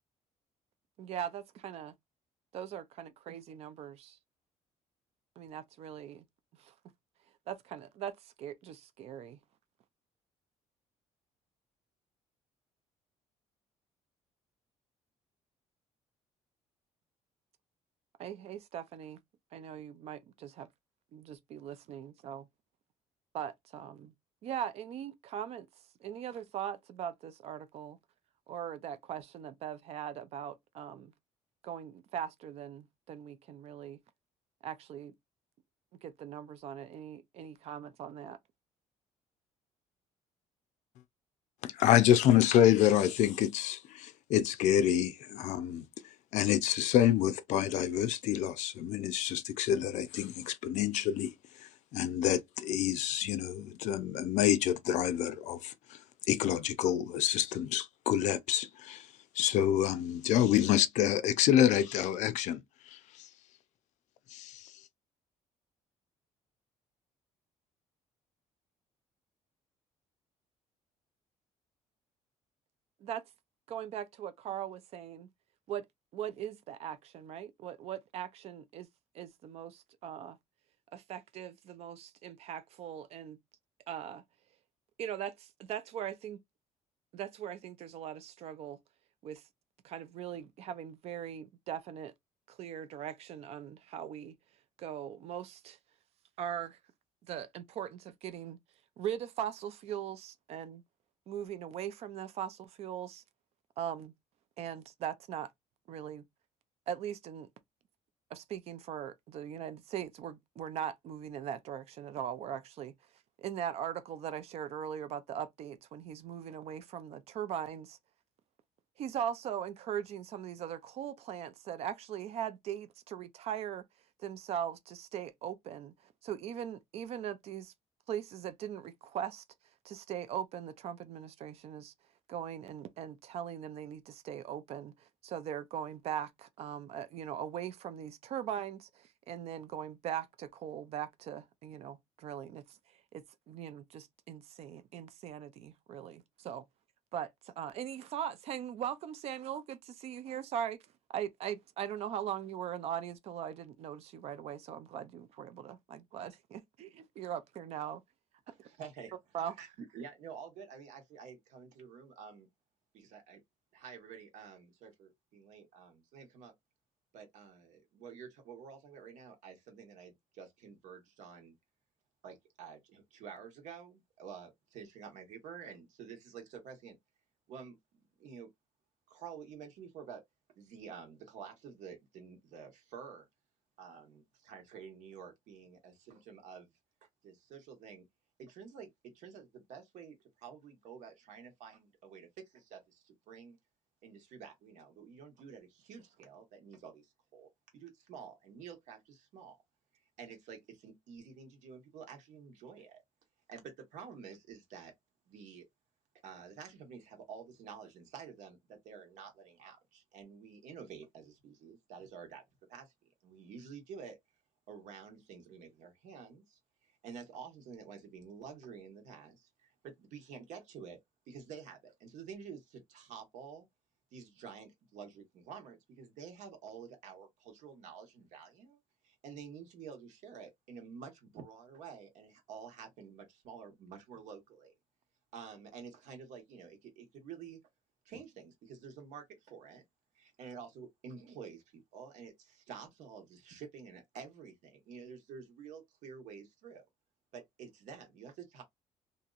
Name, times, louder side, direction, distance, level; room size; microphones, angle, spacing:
voice 1, 1.0-1.9 2.5-4.2 5.4-6.2 6.6-6.7 7.5-9.4 18.2-19.2 19.5-20.7 21.1-22.5 23.3-24.1 24.4-25.7 26.0-28.0 28.5-31.1 31.6-34.0 34.6-35.1 36.0-38.4 73.0-73.2 73.7-75.3 75.7-75.8 76.1-78.9 79.1-80.4 80.9-83.4 83.9-84.2 85.0-86.4 87.1-88.8 89.2-89.4 89.8-92.1 92.5-94.4 94.8-95.8 96.4-96.8 97.3-98.6 99.0-100.8 101.3-103.2 103.8-104.1 104.6-105.5 105.9-106.2 106.9-107.5 108.3-112.9 113.4-118.0 119.0-123.8 124.2-125.9 126.2-127.7 128.1-129.4 129.8-131.9 132.3-134.9 135.2-142.8 143.1-146.6 147.1-150.8 151.1-158.0 159.3-159.5, right 10 dB, 55° right, 0.5 m, -40 dB
voice 2, 41.6-45.8 46.3-51.3 51.6-56.0 56.3-59.1 59.4-62.6 62.9-63.3 64.3-64.7, left 11 dB, 75° left, 0.4 m, -27 dB
voice 3, 158.5-159.1 159.5-162.5 162.9-163.4 163.7-166.5 167.1-171.5 172.2-177.0 177.5-177.8 178.2-178.5 179.1-180.2 180.6-183.3 183.8-186.7 187.2-188.0 188.4-193.6 194.0-197.5 197.7-199.6 200.2-203.0 203.5-204.9 205.3-205.6 206.2-212.4 212.7-212.9 213.2-214.2 214.7-216.6 217.0-221.0 221.3-223.7 224.1-234.7 235.3-237.6 238.0-239.8 240.1-246.9 247.3-248.6, right 6 dB, 80° right, 1.2 m, -50 dB
2.9 x 2.6 x 2.4 m
cardioid pair, 160°, 12 cm